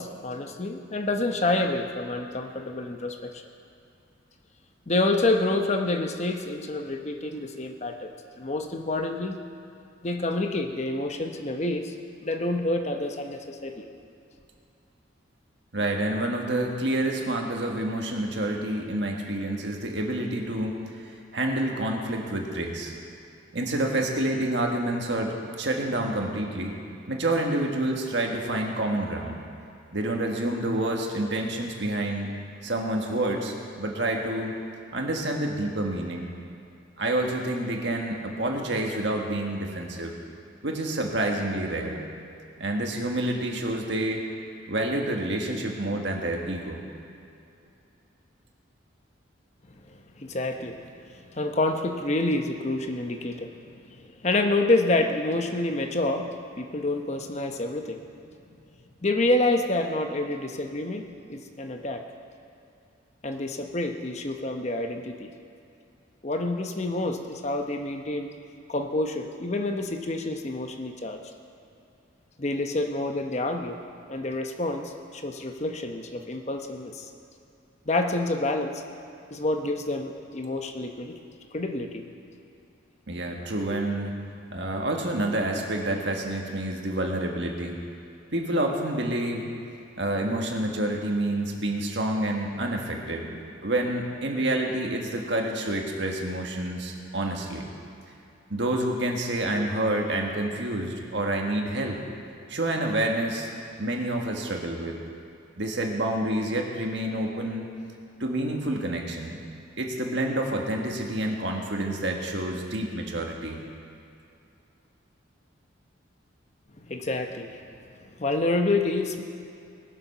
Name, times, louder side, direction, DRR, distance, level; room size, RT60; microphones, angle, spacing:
voice 1, 0.0-3.4 4.9-9.4 10.0-11.9 12.2-13.9 50.2-50.8 51.1-53.5 54.2-58.0 59.0-62.0 63.2-65.3 66.2-68.3 68.7-71.2 72.4-73.8 74.1-77.1 77.9-78.8 79.3-81.2 81.5-82.0 116.9-117.6 118.2-119.2, left 2 dB, 35° left, 4 dB, 0.9 m, -28 dB
voice 2, 15.7-22.9 23.5-26.8 27.1-29.4 29.9-32.3 32.6-34.6 34.9-36.3 37.0-40.2 40.6-42.0 42.6-44.2 44.7-46.8 83.1-84.1 84.5-87.8 88.3-89.5 90.0-97.7 98.5-102.0 102.5-103.5 103.8-105.0 105.6-107.7 108.2-109.4 109.8-113.6, right 1 dB, 60° right, 1 dB, 1.6 m, -28 dB
20.5 x 7.2 x 5.6 m, 2.6 s
head